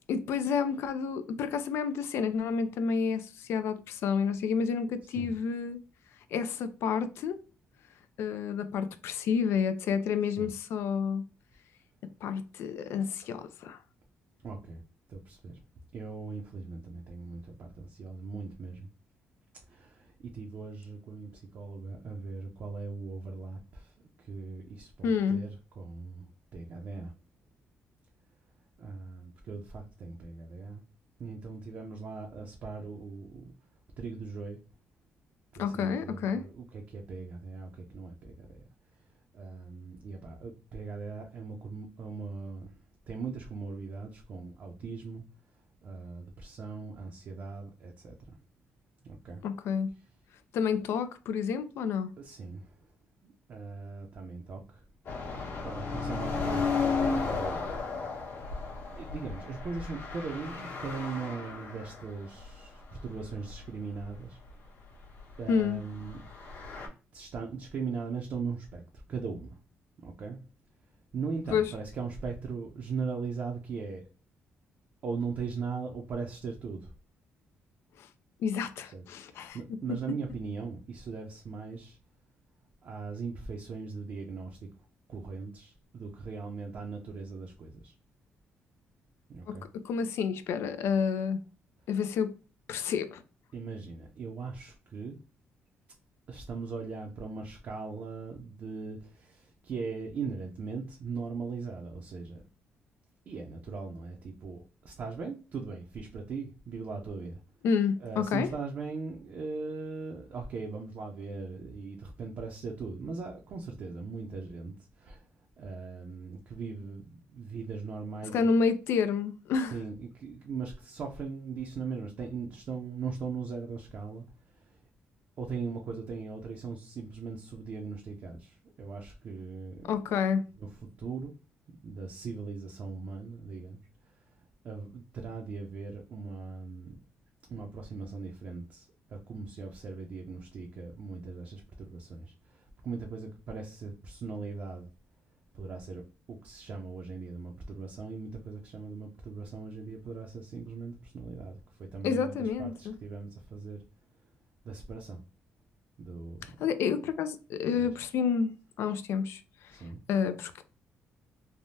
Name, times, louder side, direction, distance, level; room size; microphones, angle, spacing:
voice 1, 0.1-5.8 6.3-7.4 8.2-11.2 12.2-13.8 25.0-25.4 35.5-36.4 49.4-49.9 50.5-52.1 65.5-65.8 71.5-71.6 78.0-78.1 78.4-79.6 89.5-89.6 89.8-91.4 91.9-92.4 92.7-93.2 107.6-108.5 118.3-119.7 129.9-130.4 152.0-152.9 156.6-159.8 160.1-160.6, left 6 dB, 75° left, 0.4 m, -29 dB
voice 2, 5.0-5.3 10.4-10.5 14.4-14.8 15.1-15.6 15.9-18.9 19.7-27.1 28.8-30.8 31.2-33.5 34.0-34.6 35.6-38.6 39.3-42.7 43.1-45.2 45.8-48.4 49.0-49.4 52.2-52.9 53.2-54.8 55.6-56.8 57.2-57.6 57.9-58.3 59.0-64.4 65.4-66.2 67.1-68.8 69.1-69.6 70.0-70.4 71.1-74.1 75.0-76.9 78.9-82.0 82.8-84.6 85.1-87.9 89.3-89.7 93.5-95.2 96.3-102.4 103.3-107.4 108.0-115.3 115.6-118.4 119.6-124.2 124.5-124.8 125.4-129.9 130.6-131.3 131.7-133.8 134.2-137.0 137.5-144.9 145.5-146.0 146.3-153.8 154.6-155.2 156.0-156.7 157.8-157.9 159.7-160.0, right 4 dB, 45° right, 0.6 m, -39 dB
sound 1, 55.1-62.1 62.4-62.5 63.1-63.6 64.0-64.2 66.1-66.9, left 4 dB, 60° left, 1.1 m, -33 dB
3.3 x 2.2 x 2.6 m
cardioid pair, 150°, 4 cm